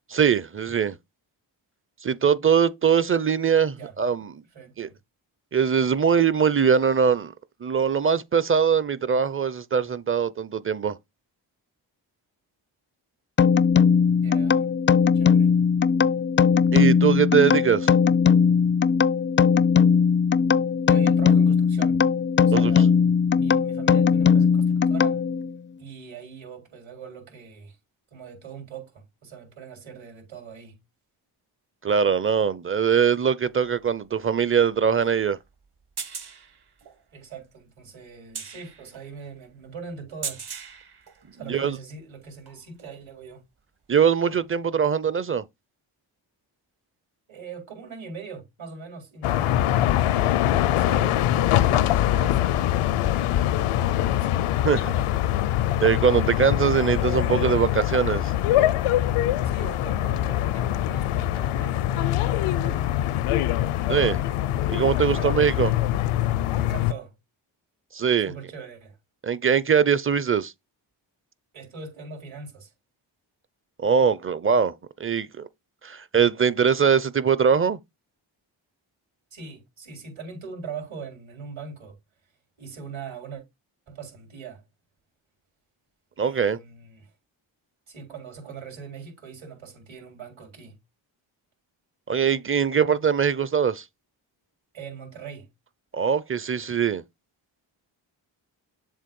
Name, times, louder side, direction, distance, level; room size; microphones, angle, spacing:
voice 1, 0.1-1.0 2.0-4.4 4.8-4.9 5.5-7.3 7.6-11.0 16.7-17.9 22.5-22.7 31.8-35.4 41.4-41.8 43.9-45.5 54.6-54.9 55.8-58.3 63.9-64.2 64.7-65.7 67.9-68.3 69.2-70.5 73.8-74.7 75.0-75.5 75.8-77.8 86.2-86.6 92.1-93.8 95.9-97.0, right 7 dB, 25° right, 0.6 m, -22 dB
voice 2, 4.5-4.9 14.2-14.7 15.1-15.5 20.8-22.0 22.4-23.0 23.4-25.2 25.8-27.8 28.1-30.8 37.1-40.4 41.3-43.4 47.3-52.9 53.4-54.5 59.4-62.1 62.6-63.0 65.0-65.4 66.6-67.1 68.2-69.0 71.5-72.7 79.3-82.0 82.6-83.4 83.9-84.6 86.2-87.1 87.9-90.8 94.7-95.5, right 5 dB, 65° right, 3.8 m, -41 dB
sound 1, 13.4-25.5, left 6 dB, 25° left, 0.4 m, -19 dB
sound 2, 33.5-41.8 42.3-43.1 44.3-44.4, right 6 dB, 50° right, 1.6 m, -40 dB
sound 3, 49.2-66.9, left 13 dB, 80° left, 0.6 m, -23 dB
7.4 x 2.5 x 5.4 m
supercardioid pair, 45°, 50 cm